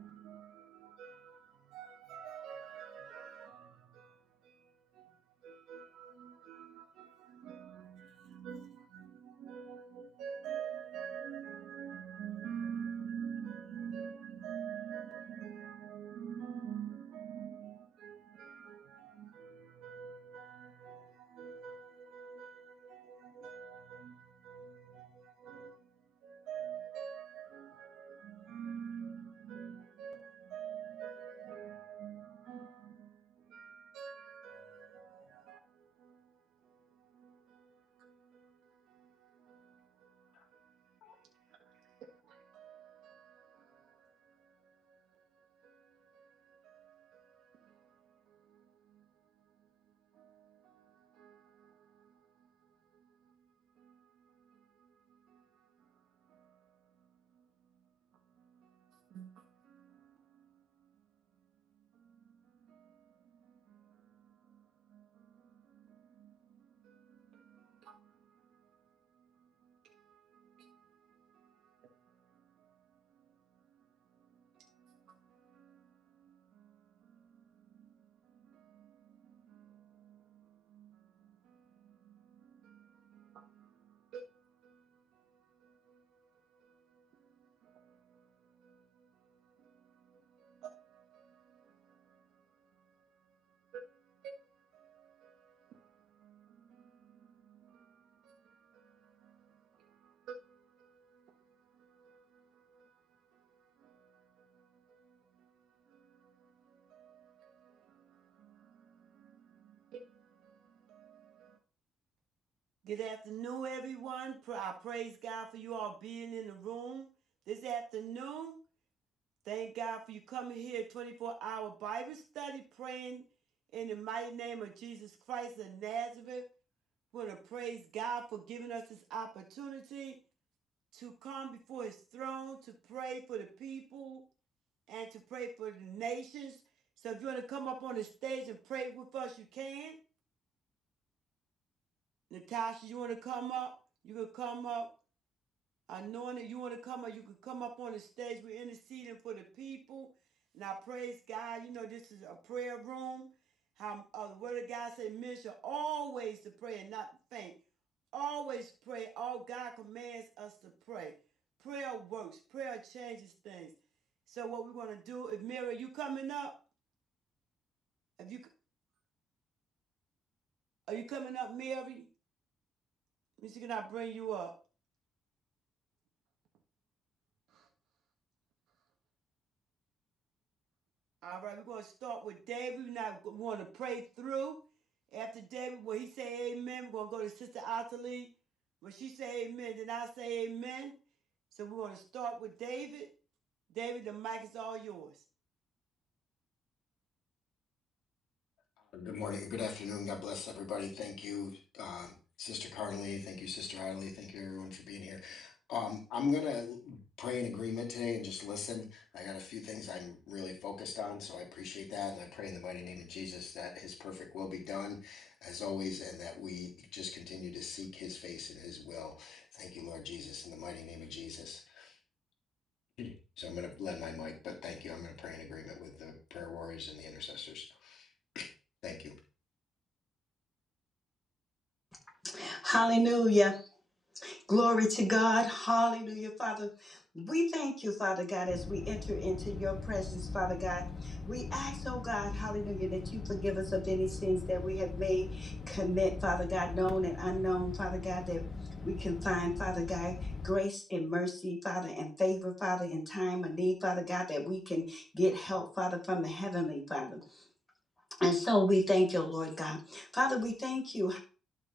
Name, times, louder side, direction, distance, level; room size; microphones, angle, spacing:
voice 1, 0.0-25.9 26.2-45.0 45.3-49.0 50.1-52.5 53.0-53.3 53.8-55.9 56.3-56.6 57.4-57.5 58.4-60.6 61.9-62.4 62.7-63.1 63.4-64.0 64.3-64.6 64.9-65.1 65.7-66.4 66.8-68.6 69.4-72.1 74.3-76.8 77.1-77.4 77.7-77.9 78.2-86.0 86.5-88.3 88.5-92.2 93.7-94.4 94.7-111.6 112.8-117.1 117.5-118.6 119.4-123.3 123.7-126.5 127.1-130.2 130.9-134.2 134.9-136.6 137.0-140.0 142.3-143.7 144.0-144.9 145.9-150.1 150.5-153.3 153.8-157.5 158.1-161.1 161.6-163.7 164.3-166.5 168.2-168.4 170.9-172.1 173.4-174.5 177.5-177.7 181.2-184.6 185.1-188.3 188.8-190.9 191.5-193.1 193.7-195.2, right 7 dB, 85° right, 1.4 m, -44 dB
voice 2, 198.9-222.0 223.0-228.5 228.8-229.1, left 6 dB, 85° left, 3.3 m, -41 dB
voice 3, 232.2-233.7 234.2-248.4 248.8-257.5 258.2-261.2, left 1 dB, 15° left, 6.0 m, -32 dB
Car on Highway Inside Fiat Punto, 238.5-250.5, left 4 dB, 40° left, 2.2 m, -41 dB
12.0 x 6.5 x 3.8 m
cardioid pair, 90°, 0 cm